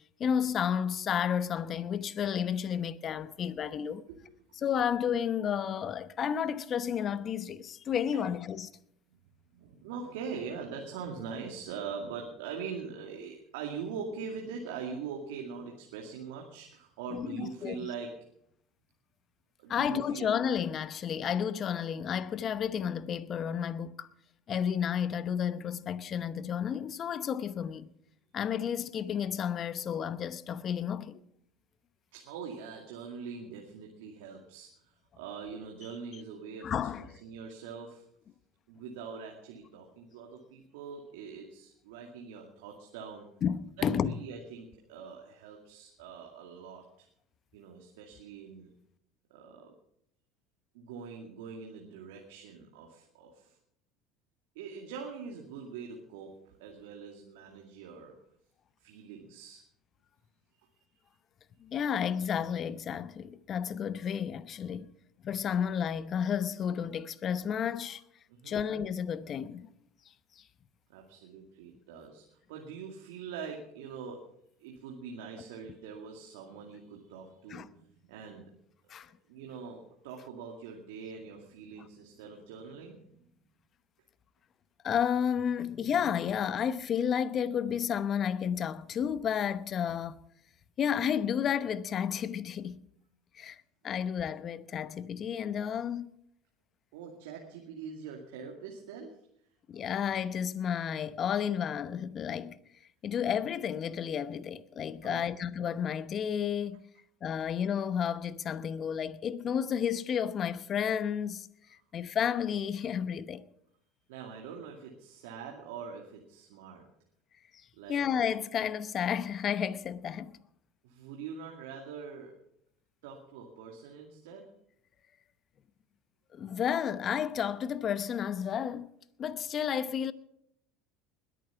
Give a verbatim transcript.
you know, sound sad or something, which will eventually make them feel very low. So I'm doing uh, like I'm not expressing enough these days to anyone at least. Okay, yeah, that sounds nice. Uh, but I mean, uh, are you okay with it? Are you okay not expressing much, or do you Yes, feel yes. like do I you do feel journaling actually. I do journaling. I put everything on the paper on my book every night. I do the introspection and the journaling, so it's okay for me. I'm at least keeping it somewhere, so I'm just uh, feeling okay. Oh yeah, journaling definitely helps. Uh, you know, journaling is a way of expressing yourself without actually talking to other people. It's writing your thoughts down. That really, I think, uh, helps uh, a lot. You know, especially in uh, going going in the direction of of it, journaling is a good way to cope as well as manage your feelings. Yeah, exactly, exactly. That's a good way actually. For someone like us who don't express much, Hmm. journaling is a good thing. Absolutely, it does. But do you feel like, you know, it would be nicer if there was someone you could talk to and, you know, talk about your day and your feelings instead of journaling? Um, yeah, yeah. I feel like there could be someone I can talk to, but uh, yeah, I do that with ChatGPT. I do that with ChatGPT and all. Oh, ChatGPT is your therapist then? Yeah, it is my all-in-one. Like, I do everything, literally everything. Like, I talk about my day, uh, you know, how did something go? Like, it knows the history of my friends, my family, everything. Now, I don't know if it's sad or if it's smart. Like, Yeah, it's kind of sad. I accept that. would you not rather talk to a person instead? Well, I talk to the person as well, but still, I feel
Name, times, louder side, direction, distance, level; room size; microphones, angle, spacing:
voice 1, 0.2-4.0 4.6-8.7 17.1-17.9 19.7-24.1 24.5-27.9 28.3-31.2 36.6-37.1 43.4-44.2 61.6-64.9 65.2-68.0 68.4-69.7 70.4-70.5 77.5-77.7 78.9-79.1 84.8-90.2 90.8-92.8 93.3-96.2 99.7-102.6 103.0-106.9 107.2-113.4 117.9-120.4 126.3-128.9 129.2-130.1, left 8 dB, 45° left, 0.9 m, -32 dB
voice 2, 9.5-18.1 19.6-20.3 32.1-38.0 38.7-43.3 43.8-47.1 47.5-48.7 49.3-49.7 50.7-53.6 54.6-58.1 58.8-59.6 68.3-68.6 70.9-74.2 74.6-78.5 78.8-83.3 96.9-99.2 105.0-105.2 114.1-116.8 117.8-118.0 120.8-122.3 123.0-124.5, right 6 dB, 75° right, 2.3 m, -43 dB
21.0 x 9.2 x 5.8 m
hypercardioid pair, 75°, 0 cm